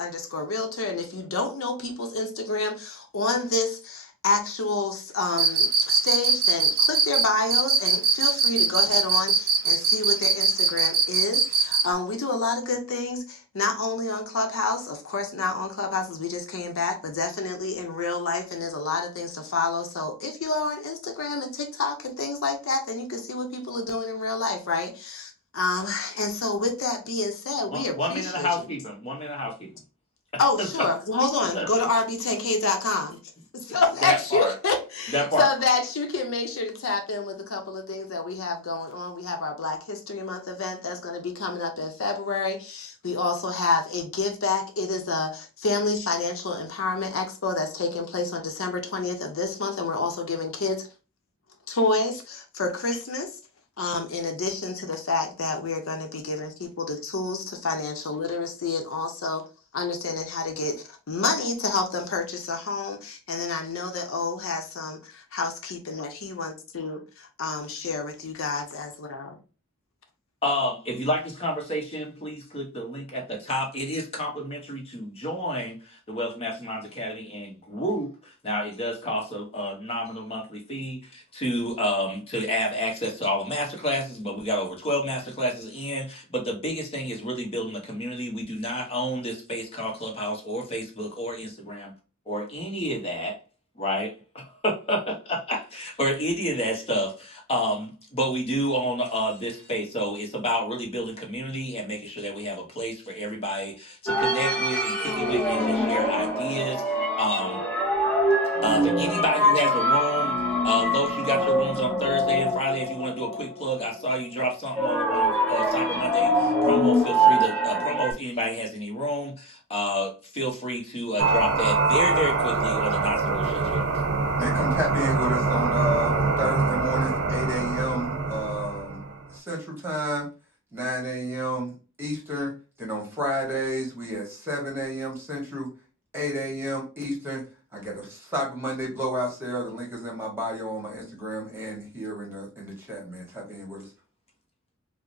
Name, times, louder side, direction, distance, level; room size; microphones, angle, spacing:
voice 1, 0.0-28.5 30.4-33.2 33.5-50.9 51.7-53.3 53.8-59.5 59.7-69.4, left 3 dB, 80° left, 0.7 m, -28 dB
Cricket, 5.3-11.9, right 5 dB, 45° right, 0.5 m, -20 dB
voice 2, 27.7-29.7 30.6-30.7 31.5-31.7 34.0-34.5 35.1-35.5 70.4-91.9 92.3-93.4 93.8-107.6 108.6-110.4 110.6-124.0, equal, 30° left, 0.9 m, -29 dB
sound 1, 104.1-114.1 114.7-118.1, equal, 5° left, 0.6 m, -24 dB
sound 2, 121.2-129.2, right 3 dB, 85° right, 0.6 m, -24 dB
voice 3, 124.4-129.0 129.3-130.3 130.7-132.5 132.8-135.7 136.1-137.4 137.7-143.9, equal, 10° right, 1.3 m, -31 dB
4.7 x 2.1 x 2.6 m
head